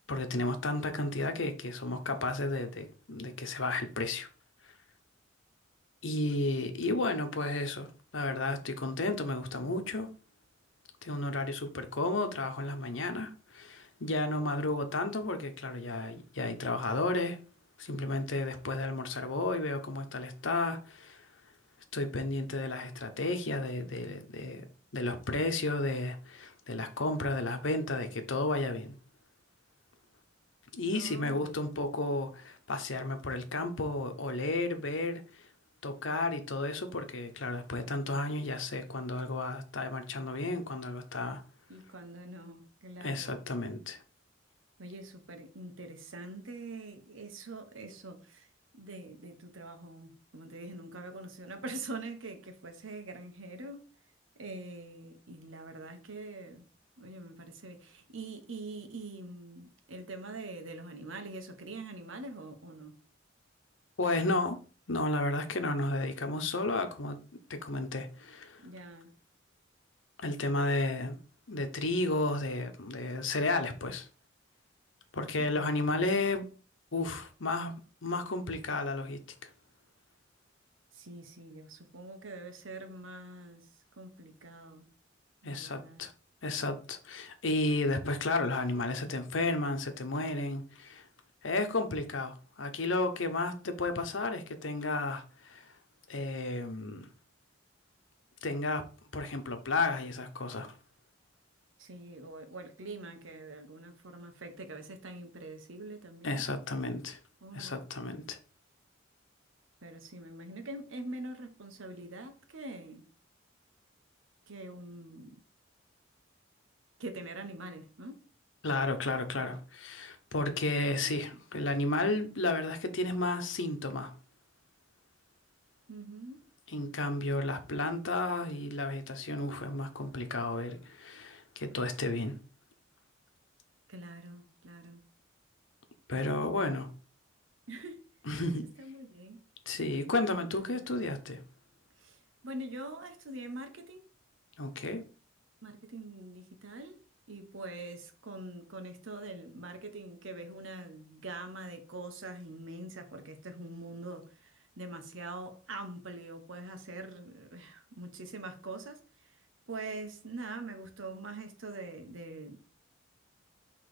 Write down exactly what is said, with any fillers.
porque tenemos tanta cantidad que, que somos capaces de, de- de que se baje el precio. Y, y bueno, pues eso, la verdad estoy contento, me gusta mucho. Tengo un horario súper cómodo, trabajo en las mañanas. Ya no madrugo tanto porque, claro, ya, ya hay trabajadores. Simplemente después de almorzar voy, veo cómo está el staff. Estoy pendiente de las estrategias, de, de- de- de los precios, de, de las compras, de las ventas, de que todo vaya bien. Y si me gusta un poco pasearme por el campo, oler, ver, tocar y todo eso, porque claro, después de tantos años ya sé cuando algo va- está marchando bien, cuando algo está... Y cuando no, claro. Exactamente. Oye, súper interesante eso, eso de, de tu trabajo. Como te dije, nunca había conocido a una persona que, que fuese granjero. Eh, y la verdad es que, oye, me parece bien. Y, y, y mm, el tema de, de los animales, ¿y eso, crían animales o, o no? Pues no, no, la verdad es que no, nos dedicamos solo a, como te comenté, Ya, el tema de, de trigos, de, de cereales, pues. Porque los animales, uff, más, más complicada la logística. sí, sí, yo supongo que debe ser más complicado, la Exacto, verdad. exacto. Y después, claro, los animales se te enferman, se te mueren. Es complicado. Aquí lo que más te puede pasar es que tengas, eh, tengas, por ejemplo, plagas y esas cosas. Sí, o, o el clima que de alguna forma afecte, que a veces es tan impredecible también. Exactamente, Oye, exactamente. pero sí, me imagino que es menos responsabilidad que, que un, que tener animales, ¿no? Claro, claro, claro. Porque sí, el animal, la verdad es que tienes más síntomas. Ujú. En cambio, las plantas y la vegetación, uf, es más complicado ver que todo esté bien. Claro, claro. Pero bueno, Está muy bien. sí, cuéntame, ¿tú qué estudiaste? Bueno, yo estudié marketing, Ok, marketing digital, y pues con, con esto del marketing que ves una gama de cosas inmensas, porque esto es un mundo demasiado amplio, puedes hacer eh, muchísimas cosas. Pues nada, me gustó más esto de, de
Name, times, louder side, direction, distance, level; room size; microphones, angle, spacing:
voice 1, 0.1-4.3 4.6-4.7 6.0-10.1 11.0-17.4 17.8-21.3 21.9-24.6 24.9-29.0 30.7-35.5 35.8-41.4 43.0-44.0 64.0-64.6 64.9-67.2 67.5-68.6 70.2-71.2 71.5-74.1 75.1-76.5 76.9-79.5 85.4-86.1 86.4-91.0 91.4-95.7 96.1-97.1 98.4-98.8 99.1-100.7 106.2-107.2 107.5-108.4 118.6-124.1 126.7-132.4 136.1-136.9 138.2-138.7 139.7-141.4 144.6-145.0, left 2 dB, 75° left, 0.9 m, -33 dB
voice 2, 30.9-31.6 41.7-43.4 44.8-48.5 48.7-53.9 54.4-56.7 57.0-63.0 68.6-69.1 75.4-76.0 80.9-84.9 85.4-86.0 101.8-106.4 107.4-107.8 109.8-113.1 114.5-115.4 117.0-118.3 120.9-121.4 125.9-126.4 133.9-135.1 136.4-136.8 137.7-138.1 138.8-139.4 140.6-140.9 142.0-144.0 145.6-147.0 147.3-159.0 159.2-159.4 159.7-162.6, right 2 dB, 90° right, 1.1 m, -44 dB
6.2 x 3.3 x 4.9 m
head